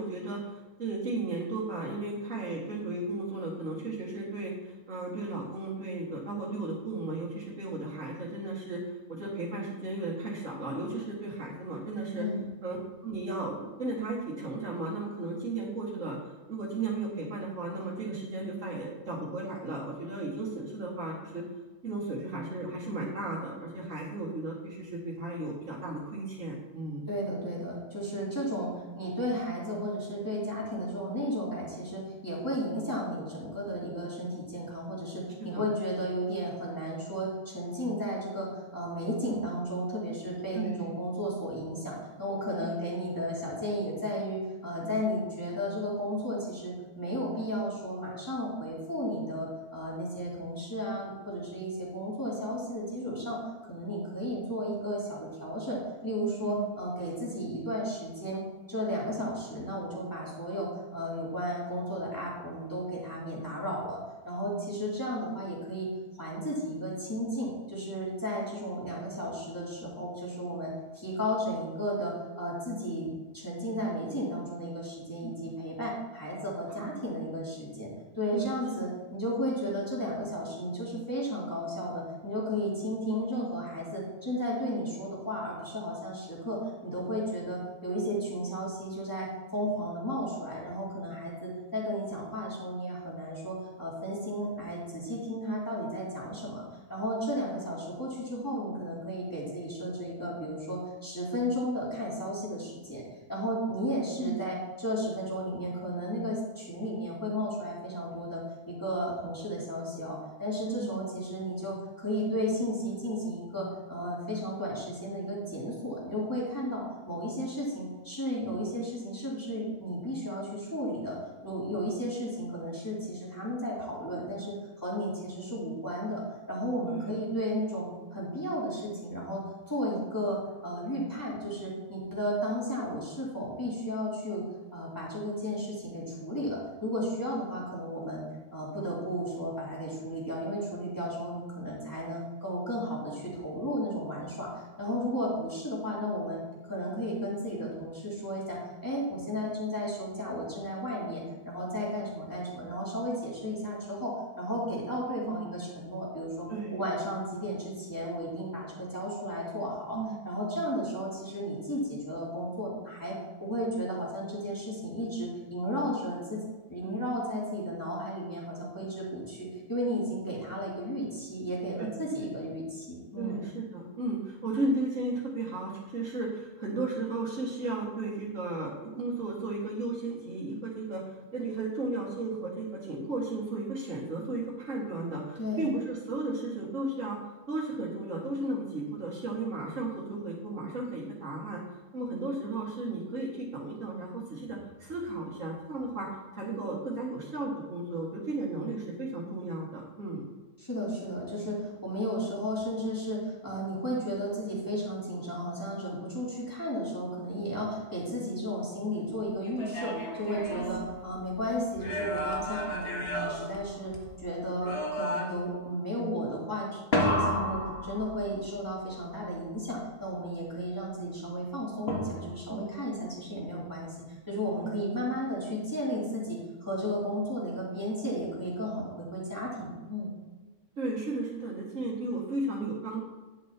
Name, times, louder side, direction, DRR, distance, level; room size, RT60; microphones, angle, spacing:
voice 1, 0.0-12.3 12.6-12.8 13.0-16.2 16.5-21.4 21.8-27.0 35.4-35.6 39.2-39.4 40.5-40.9 42.6-42.7 44.8-44.9 56.4-56.6 75.2-75.5 76.8-76.9 78.3-78.8 104.2-104.5 110.7-111.0 126.9-127.1 155.3-155.6 156.5-156.8 159.9-160.2 166.8-167.0 168.8-168.9 171.8-171.9 172.2-172.3 173.2-187.2 187.5-191.6 191.9-200.2 210.5-210.9 222.5-222.8 224.6-224.9 230.8-233.0, right 2 dB, 70° right, -9 dB, 2.5 m, -35 dB
voice 2, 12.1-12.4 27.1-53.4 53.7-58.4 58.7-64.0 64.2-65.9 66.2-77.9 78.2-96.6 96.9-103.0 103.3-121.2 121.4-124.5 124.8-126.2 126.5-134.5 134.7-138.2 138.5-144.5 144.8-160.0 160.2-166.4 166.7-173.4 185.4-185.7 200.6-214.0 214.2-224.0 224.3-230.1, equal, 15° left, -6 dB, 3.3 m, -34 dB
sound 1, 209.4-211.3 211.8-214.2 214.6-215.6 216.9-218.5 221.9-222.5, equal, 50° left, 1.6 m, -32 dB
10.5 x 9.0 x 3.0 m, 1.3 s
omnidirectional pair, 1.3 m